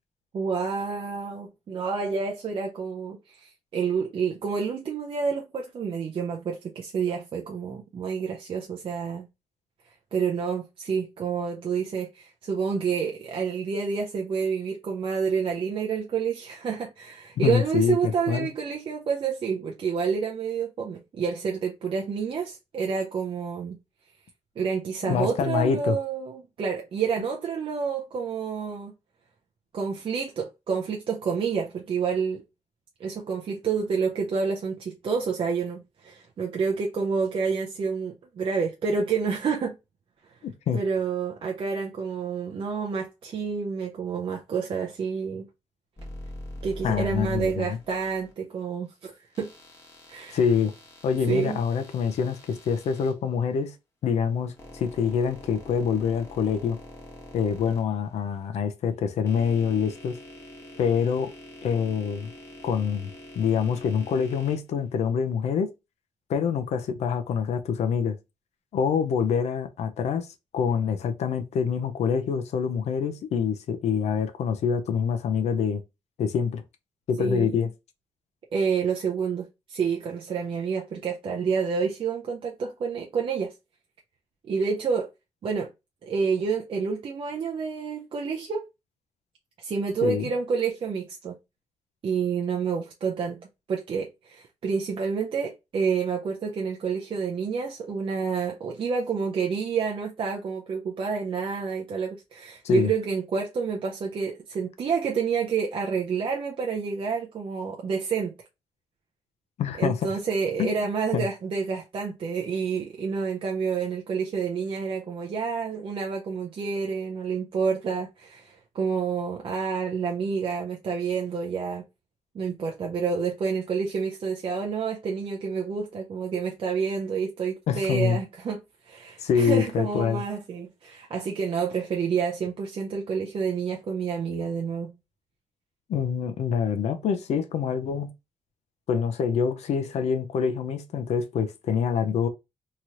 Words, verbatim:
Wow, no, ya eso era como el, u- el- como el último día de los cuartos medios. Yo me acuerdo que ese día fue como muy gracioso, o sea, pero no, sí, como tú dices, supongo que al día a día se puede vivir con más adrenalina ir al colegio. Igual me hubiese Sí, tal gustado que mi cual. colegio fuese así, porque igual era medio fome. Y al ser de puras niñas, era como eran quizás Más otros calmadito. los, claro, y eran otros los como conflictos, conflictos comillas, porque igual esos conflictos de los que tú hablas son chistosos, o sea, yo no, no creo que como que hayan sido mu- graves, pero que no, pero acá eran como, no, más chisme, como más cosas así, que quiz- eran Ah, más ya. desgastantes, como, Sí. Oye, mira, sí. ahora que mencionas que estudiaste solo con mujeres, digamos, si te dijeran que puedes volver al colegio, eh, bueno, a, a- a este tercer medio y estos, pero eh, con, digamos que en un colegio mixto entre hombres y mujeres, pero nunca se- vas a conocer a tus amigas. O volver a- atrás con exactamente el mismo colegio, solo mujeres y, se- y haber conocido a tus mismas amigas de, de siempre. ¿Qué Sí, preferirías? eh, lo segundo, sí, conocer a mis amigas, porque hasta el día de hoy sigo en contactos con, e- con ellas. Y de hecho, bueno, eh, yo el último año de colegio, sí me tuve que ir Sí. a un colegio mixto y no me gustó tanto, porque principalmente eh, me acuerdo que en el colegio de niñas una iba como quería, no estaba como preocupada de nada y toda la cosa. Yo Sí. creo que en cuarto me pasó que sentía que tenía que arreglarme para llegar como decente. Entonces era más gas- desgastante y, y no, en cambio en el colegio de niñas era como ya, una va como quiere, no le importa, como, ah, la amiga me está viendo, ya, no importa, pero después en el colegio mixto decía, oh no, este niño que me gusta, como que me está viendo y estoy fea, como, Sí, tal como cual. más así. Así que no, preferiría cien por ciento el colegio de niñas con mi amiga de nuevo. Mm, La verdad, pues sí, es como algo, pues no sé, yo sí salí en un colegio mixto, entonces pues tenía las dos,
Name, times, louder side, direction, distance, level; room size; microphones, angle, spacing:
voice 1, 0.3-9.3 10.1-23.8 24.6-28.9 29.7-32.4 33.0-39.7 40.7-45.5 46.6-49.5 50.1-50.4 51.3-51.6 77.2-77.5 78.5-83.5 84.5-85.1 85.4-85.7 86.0-88.6 89.6-91.3 92.0-108.4 109.8-121.8 122.3-134.9, right 5 dB, 50° right, 0.5 m, -29 dB
voice 2, 17.4-18.5 25.0-26.0 40.4-40.8 46.8-47.8 50.3-50.7 51.0-53.8 54.0-56.8 57.3-60.2 60.8-61.3 61.6-62.3 62.6-65.7 66.3-68.2 68.7-70.3 70.5-75.8 76.2-76.6 77.1-77.7 90.0-90.3 102.6-102.9 109.6-110.1 110.6-110.9 111.1-111.3 127.7-128.2 129.2-130.2 135.9-138.1 138.9-142.3, left 7 dB, 80° left, 0.5 m, -26 dB
sound 1, 46.0-48.3 49.3-53.1 54.1-58.5 59.0-64.6, left 1 dB, 25° left, 1.1 m, -45 dB
3.0 x 2.8 x 2.4 m
cardioid pair, 95°, 11 cm